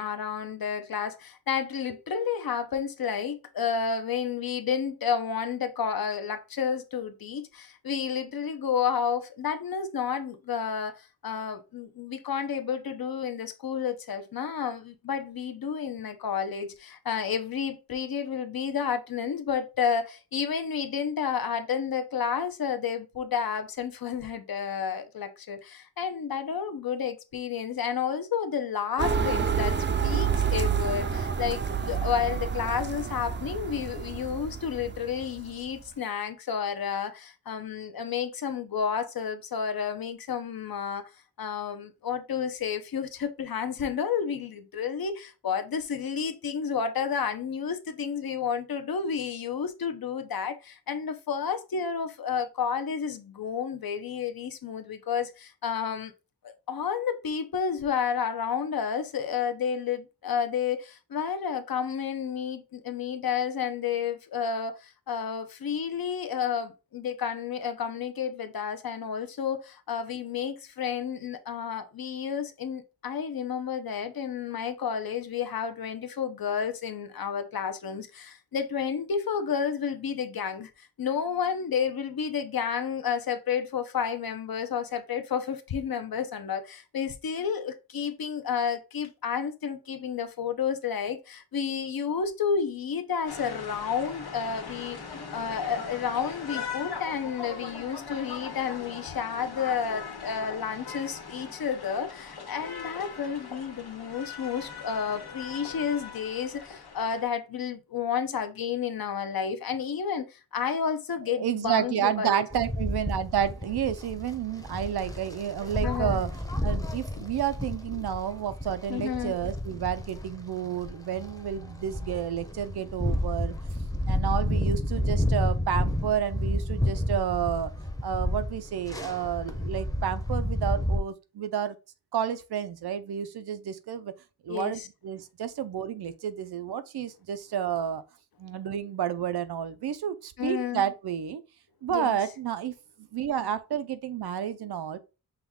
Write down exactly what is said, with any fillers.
around the class. That literally happens like uh, when we didn't uh, want the co- uh, lectures to teach, we literally go off. That is not uh, uh, we can't able to do in the school itself now, but we do in the college. Uh, every period will be the attendance, but uh, even we didn't uh, attend the class, uh, they put a absent for that uh, lecture, and that was good experience. And also the last bench, that peaks ever, like the- while the class was happening, we, we used to literally eat snacks, or uh, um, make some gossips, or uh, make some uh, um, what to say, future plans and all. We literally, what the silly things, what are the unused things we want to do, we used to do that. And the first year of uh, college is gone very very smooth, because um all the peoples were around us, uh, they lit, uh, they were uh, come and meet meet us, and they uh, uh, freely uh, they con- uh, communicate with us. And also uh, we makes friend, uh, we use in, I remember that in my college we have twenty-four girls in our classrooms. The twenty-four girls will be the gang. No one there will be the gang uh, separate for five members or separate for fifteen members and all. We still keeping uh keep I'm still keeping the photos, like we used to eat as a round, uh, we uh, a round we put, and we used to eat, and we share the uh, lunches each other. And that will be the most most uh, precious days uh, that will once again in our life. And even I also get Exactly. bunked At college. that time, even at that, yes, even I like, I uh, like, uh, uh, if we are thinking now of certain Mhm. lectures, we were getting bored. When will this ge- lecture get over? And all, we used to just uh, pamper, and we used to just uh, uh, what we say, uh, like pamper with our o- with our college friends, right? We used to just discuss wh- what is Yes. this? Just a boring lecture. This is what she's just. Uh, mm, doing budwad and all. We should speak Mm. that way. But Yes. now, if we are after getting married and all,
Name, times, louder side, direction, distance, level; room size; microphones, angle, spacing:
voice 1, 0.0-29.7 30.0-41.1 41.4-56.1 56.4-95.0 95.3-112.4 115.8-116.2 118.0-118.1 118.9-119.3 134.5-134.9 140.4-140.8 141.9-142.2, left 7 dB, 65° left, 0.7 m, -31 dB
sound 1, 29.0-35.5, right 6 dB, 30° right, 0.4 m, -29 dB
sound 2, 93.3-107.2, left 6 dB, 80° left, 1.5 m, -40 dB
voice 2, 111.3-116.3 116.6-123.5 124.0-127.7 128.0-131.8 132.1-134.1 134.4-138.0 138.4-141.4 141.8-145.0, right 9 dB, 90° right, 0.6 m, -30 dB
sound 3, 112.5-131.0, left 1 dB, 10° left, 0.7 m, -30 dB
5.8 x 2.3 x 3.6 m
wide cardioid pair, 80°, 38 cm